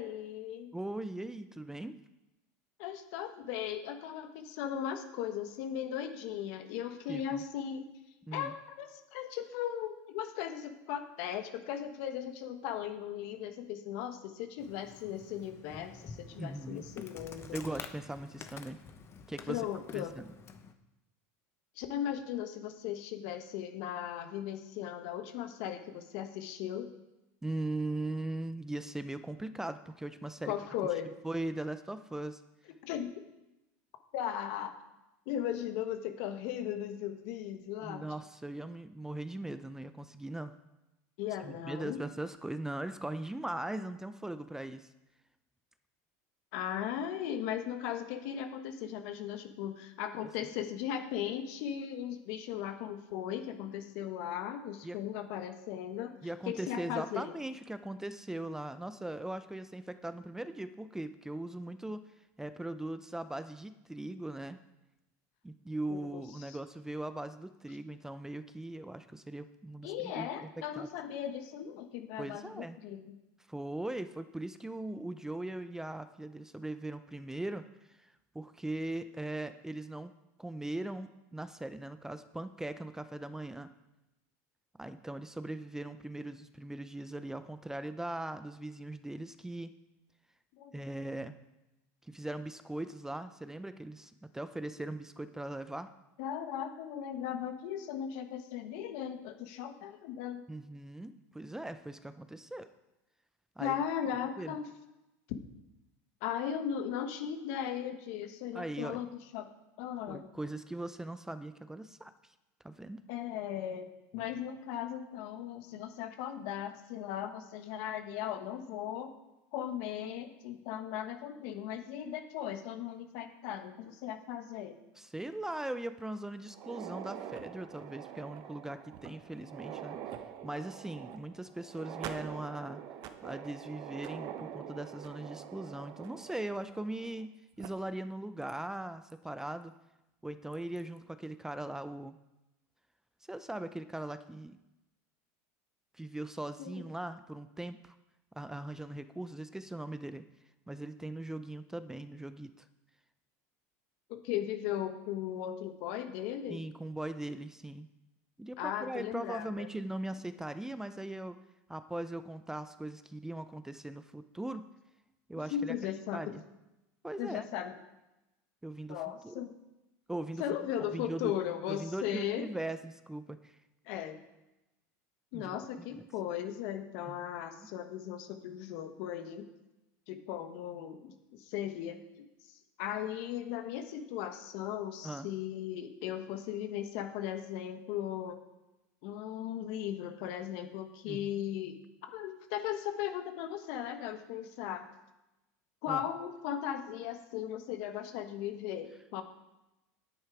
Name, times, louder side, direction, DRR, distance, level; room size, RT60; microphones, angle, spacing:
voice 1, 0.0-0.7 2.8-7.8 8.3-17.6 19.5-20.1 21.8-26.9 30.4-31.1 32.8-33.1 34.1-34.7 35.3-38.0 41.2-42.0 46.5-56.1 56.5-57.2 65.9-66.6 69.8-73.1 90.6-90.7 96.2-100.4 103.6-104.7 106.2-109.1 109.3-109.5 109.8-110.3 113.1-113.9 114.1-119.1 119.5-124.8 146.6-146.8 154.1-156.6 158.6-159.7 165.5-166.3 167.2-167.7 168.9-169.5 170.4-172.4 173.9-174.2 175.3-179.5 180.1-182.3 182.8-188.4 189.0-194.9 195.8-199.2, left 10 dB, 70° left, 7 dB, 1.3 m, -37 dB
voice 2, 0.7-2.0 7.1-7.4 8.3-8.5 16.4-16.9 17.5-18.8 19.3-19.7 19.9-20.3 27.4-30.5 31.2-32.4 37.8-40.6 41.4-44.9 54.8-55.0 56.2-62.0 62.4-64.6 65.4-70.3 70.6-70.9 72.2-72.8 73.5-78.1 78.3-80.1 80.4-83.7 84.8-89.7 90.7-91.4 92.1-95.9 100.5-102.7 103.6-103.8 104.4-104.6 108.5-109.0 110.1-112.1 112.6-113.0 125.0-130.0 130.4-132.8 133.2-139.7 140.2-142.2 143.3-144.6 145.9-148.0 148.3-150.3 150.7-152.7 156.5-157.9 158.4-161.4 161.7-164.7 165.3-166.4 167.0-167.4 168.6-169.4 170.1-170.4 170.8-171.3 171.7-173.6 175.3-176.0 177.1-177.2 177.6-177.7 185.0-185.3 191.1-191.4 195.9-196.1, right 1 dB, 5° right, 11 dB, 0.5 m, -40 dB
Insect, 14.6-20.7, left 5 dB, 30° left, 0.9 m, -49 dB
sound 1, 126.5-137.2 137.6-137.7 138.5-138.6 139.1-139.2 140.5-140.8, right 10 dB, 55° right, 0.9 m, -45 dB
9.9 x 8.9 x 4.8 m, 0.95 s
supercardioid pair, 115°, 8 cm